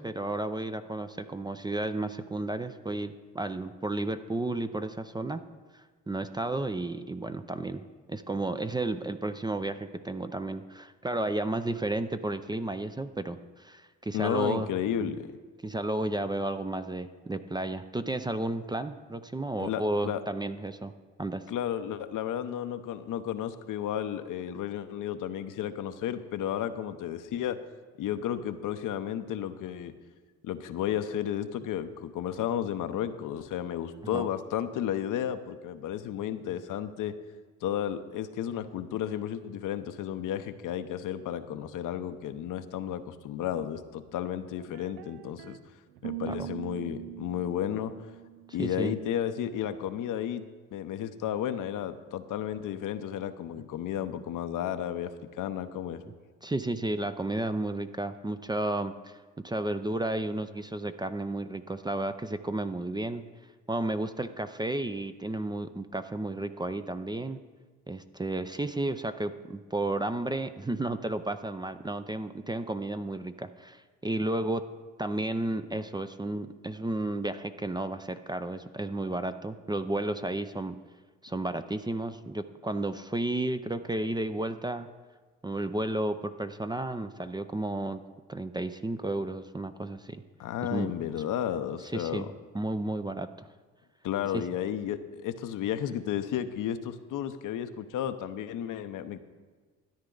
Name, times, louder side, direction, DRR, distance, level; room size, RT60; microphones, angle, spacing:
voice 1, 0.0-5.4 5.7-14.7 15.0-15.2 15.6-20.9 21.2-21.4 34.0-34.3 46.3-46.5 48.6-49.0 56.4-59.2 59.4-63.3 63.7-67.4 67.9-74.6 75.0-80.8 81.2-84.9 85.4-88.0 88.3-90.2 90.7-91.2 91.9-92.3 92.5-93.5 94.3-94.4, right 2 dB, 15° right, 10 dB, 0.5 m, -32 dB
voice 2, 14.1-15.3 19.6-20.2 21.5-27.6 28.0-29.9 30.4-37.2 37.6-45.6 46.0-47.9 48.5-50.4 50.7-56.0 90.4-92.3 94.0-99.2, left 10 dB, 65° left, 10 dB, 0.8 m, -33 dB
sound 1, 44.6-45.6 46.0-48.9, right 19 dB, 90° right, 0.5 m, -42 dB
13.0 x 9.5 x 3.9 m, 1.4 s
supercardioid pair, 70°, 34 cm